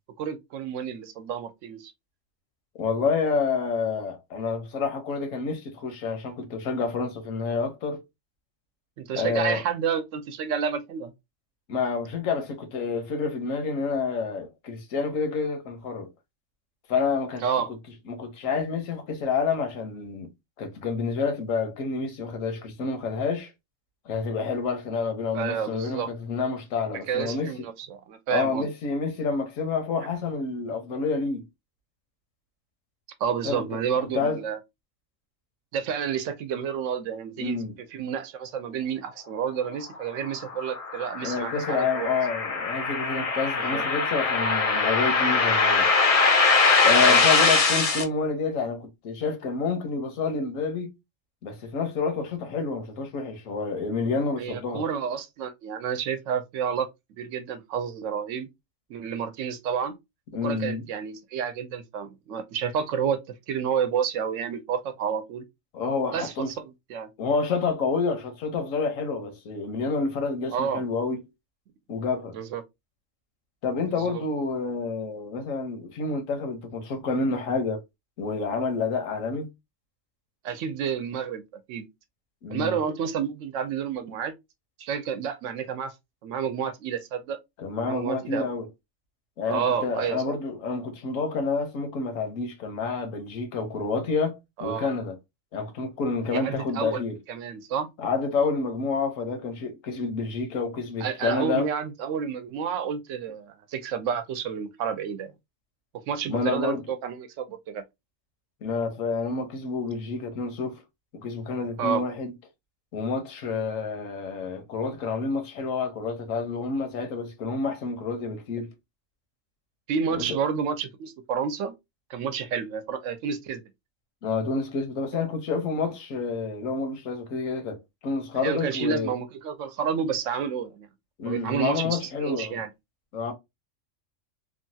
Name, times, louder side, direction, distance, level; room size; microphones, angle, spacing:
voice 1, 0.2-1.9 9.0-11.1 17.4-17.7 25.3-26.1 27.1-28.7 33.2-34.6 35.7-42.1 43.6-43.8 47.0-47.3 54.4-56.9 57.2-58.5 58.9-60.0 60.4-63.2 63.5-65.4 66.1-67.1 70.5-70.8 72.3-72.6 74.0-74.2 80.4-81.4 81.7-81.9 82.5-84.3 84.8-85.9 86.2-87.4 87.8-88.5 89.5-90.3 94.6-94.9 96.3-97.0 97.3-97.9 101.0-105.3 105.9-107.8 111.8-112.0 119.9-121.7 122.1-123.6 125.1-125.2 128.3-130.9 131.3-132.7, right 7 dB, 75° right, 0.9 m, -30 dB
voice 2, 2.7-8.0 9.2-9.6 11.7-16.1 16.9-17.8 18.1-20.3 20.6-23.5 24.1-27.5 28.3-31.4 33.4-33.8 34.1-34.4 37.4-37.7 41.2-45.9 46.8-50.9 51.4-54.8 60.3-60.9 65.7-66.5 67.2-71.2 71.9-72.4 73.6-77.8 78.2-79.5 82.4-82.7 87.6-88.7 89.4-95.2 95.5-97.2 98.0-101.7 106.3-106.9 108.6-110.8 111.1-112.3 112.9-118.7 120.1-120.4 124.2-129.1 131.2-132.6 133.1-133.3, left 4 dB, 75° left, 1.1 m, -28 dB
sound 1, 40.2-48.0, left 4 dB, 50° left, 0.4 m, -22 dB
3.1 x 2.2 x 2.6 m
omnidirectional pair, 1.4 m